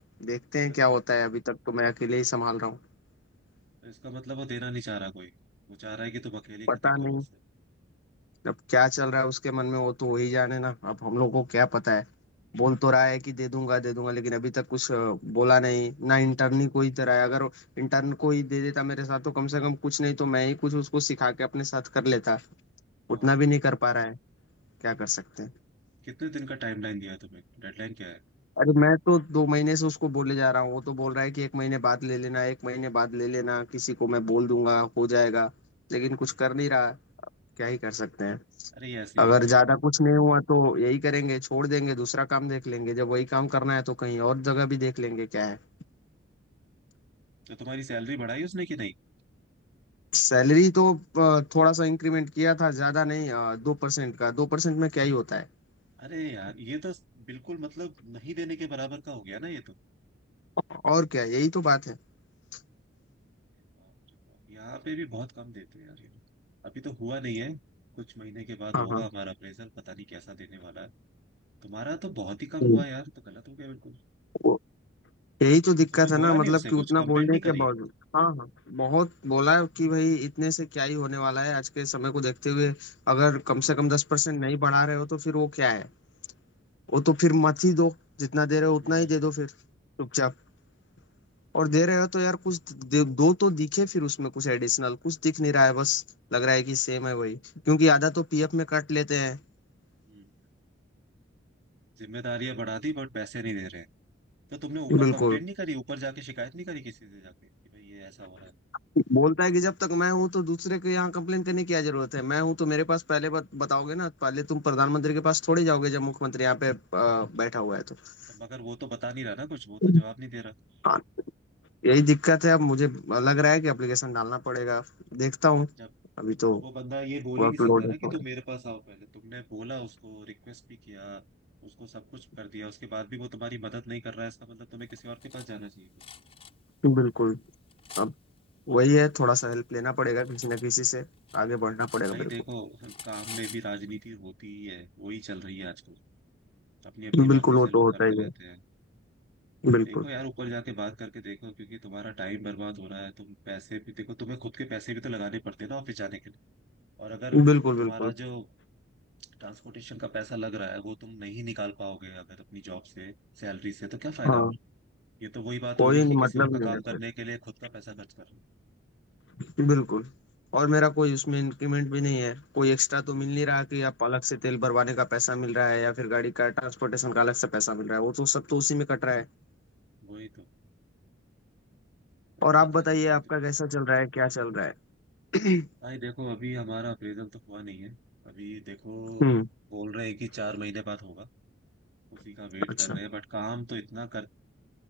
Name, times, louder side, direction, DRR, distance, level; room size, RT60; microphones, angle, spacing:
voice 1, 0.2-2.8 6.7-7.2 8.4-12.0 12.5-17.5 17.8-22.4 23.1-24.2 24.8-25.5 28.6-35.5 35.9-37.0 37.6-38.4 39.2-45.6 50.1-55.5 60.7-62.0 68.7-69.0 72.6-72.8 74.4-74.6 75.4-77.9 78.1-85.9 86.9-89.5 90.0-90.3 91.5-96.0 96.3-97.4 97.7-99.4 104.9-105.4 109.0-118.0 119.8-120.0 120.8-121.0 121.8-124.8 125.1-125.7 126.2-126.6 127.4-128.1 136.8-137.4 138.0-138.1 138.7-141.1 141.3-142.3 147.1-148.3 149.6-150.1 157.3-158.1 164.2-164.5 165.8-166.8 169.6-170.1 170.5-179.2 182.4-184.7 185.3-185.7 189.2-189.5 192.8-193.0, left 3 dB, 70° left, 1.2 m, -24 dB
voice 2, 3.8-5.3 5.7-7.2 23.1-23.3 26.0-28.2 38.7-39.8 47.5-48.9 56.0-59.7 63.8-63.9 64.5-66.2 66.6-67.6 67.9-70.9 71.6-74.0 76.0-77.7 83.5-83.6 88.8-89.2 100.1-100.3 102.0-103.9 104.5-107.3 107.7-108.5 118.3-120.5 125.8-125.9 126.6-131.2 131.6-135.9 142.1-146.0 146.8-148.6 149.9-156.4 157.0-157.4 157.8-158.5 159.4-164.5 165.2-168.4 173.1-173.5 180.0-180.5 182.7-183.2 185.8-188.0 188.2-189.2 189.7-191.3 192.1-194.3, right 2 dB, 60° right, 2.9 m, -37 dB
Cutlery silverware, 134.9-135.5 136.0-136.5 137.2-138.1 139.0-140.7 141.0-142.5 142.8-143.7, left 7 dB, 30° left, 6.2 m, -45 dB
open air
head